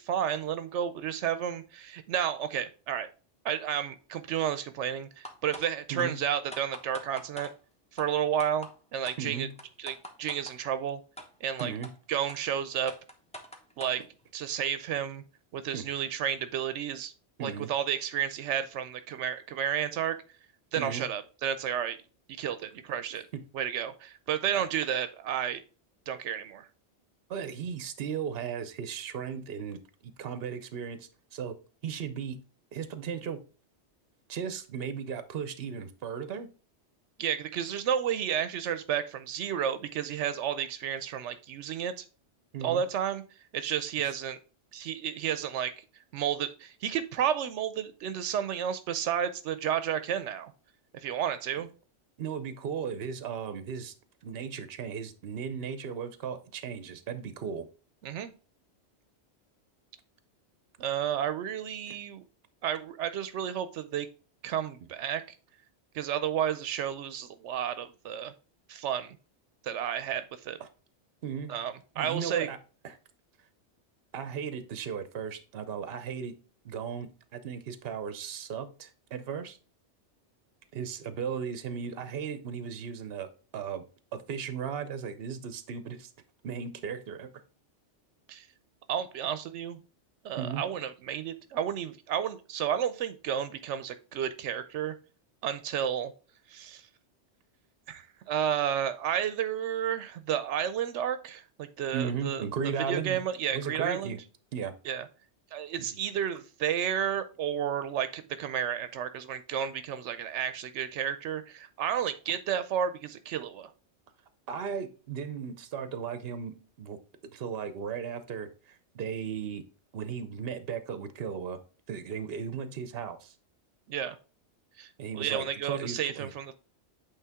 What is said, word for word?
fine. Let them go. Just have them. Now, okay, all right. I, I'm doing all this complaining, but if it turns mm-hmm. out that they're on the Dark Continent for a little while, and like Jing, mm-hmm. like, Jing is in trouble, and like mm-hmm. Gon shows up, like to save him with his newly trained abilities, like mm-hmm. with all the experience he had from the Chimera, Chimerians arc, then mm-hmm. I'll shut up. Then it's like, all right, you killed it, you crushed it, way to go. But if they don't do that, I don't care anymore. But he still has his strength and combat experience, so he should be. His potential just maybe got pushed even further. Yeah, because there's no way he actually starts back from zero because he has all the experience from like using it mm-hmm. all that time. It's just he hasn't he he hasn't like molded. He could probably mold it into something else besides the Jaja-Ken now, if he wanted to. You know, it'd be cool if his um his nature change, his nin nature, what it's called, changes. That'd be cool. Mm-hmm. Uh, I really. I, I just really hope that they come back, because otherwise the show loses a lot of the fun that I had with it. Mm-hmm. Um, I you will say... I, I hated the show at first. Not gonna lie. I hated Gon. I think his powers sucked at first. His abilities, him, I hated when he was using the uh, a fishing rod. I was like, this is the stupidest main character ever. I'll be honest with you. Uh, mm-hmm. I wouldn't have made it. I wouldn't even. I wouldn't. So I don't think Gon becomes a good character until uh, either the Island arc, like the mm-hmm. the, the video Island? game. Yeah, Greed, Greed Island. Yeah, yeah. It's either there or like the Chimera Ant arc is when Gon becomes like an actually good character. I only get that far because of Killua. I didn't start to like him until like right after they. When he met back up with Killua, they, they went to his house. Yeah. And he well, yeah, like, when they go to save him from the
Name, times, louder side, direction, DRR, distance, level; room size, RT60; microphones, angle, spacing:
voice 1, 0.0-3.1 3.4-7.5 7.9-9.5 9.8-11.0 11.4-11.7 12.1-12.9 13.8-14.0 14.3-15.2 15.5-17.1 17.4-20.2 20.7-22.0 22.4-23.3 23.5-25.6 26.1-26.7 37.2-42.1 42.6-43.2 43.5-44.4 44.7-45.8 46.1-50.5 50.9-51.7 58.0-58.3 60.8-62.2 62.6-64.1 64.4-65.2 65.9-68.3 68.7-69.2 69.6-70.6 71.5-72.5 88.3-88.5 88.9-89.8 90.2-94.9 95.4-96.1 96.5-96.8 97.9-104.2 104.8-105.1 105.5-113.7 123.9-124.2 124.8-124.9 125.1-126.5, right 9 dB, 85° right, 12 dB, 0.9 m, -31 dB
sound 1, 5.2-5.7 6.0-6.1 6.5-7.5 8.0-8.1 8.4-8.7 9.0-9.2 9.6-10.6 11.2-11.3 11.6-11.9 12.3-12.4 12.9-14.0, equal, 5° left, 0.8 m, -43 dB
voice 2, 9.2-9.5 11.6-11.9 15.7-15.8 17.4-17.7 20.8-21.1 23.3-23.4 24.5-24.6 27.3-31.6 31.8-32.4 32.7-33.4 34.3-36.5 42.5-42.8 52.2-53.9 54.2-57.7 61.9-62.0 70.6-70.7 71.2-71.6 71.9-72.6 72.8-73.0 74.1-76.4 76.6-79.6 80.7-83.3 83.5-83.9 84.1-86.1 86.4-87.3 90.4-90.6 101.9-103.2 103.5-104.2 104.5-104.7 114.5-117.0 117.3-119.6 119.9-121.6 121.9-123.3 125.0-126.3, right 7 dB, 60° right, 11 dB, 0.9 m, -36 dB
8.4 x 3.4 x 3.5 m, 0.36 s
omnidirectional pair, 1.2 m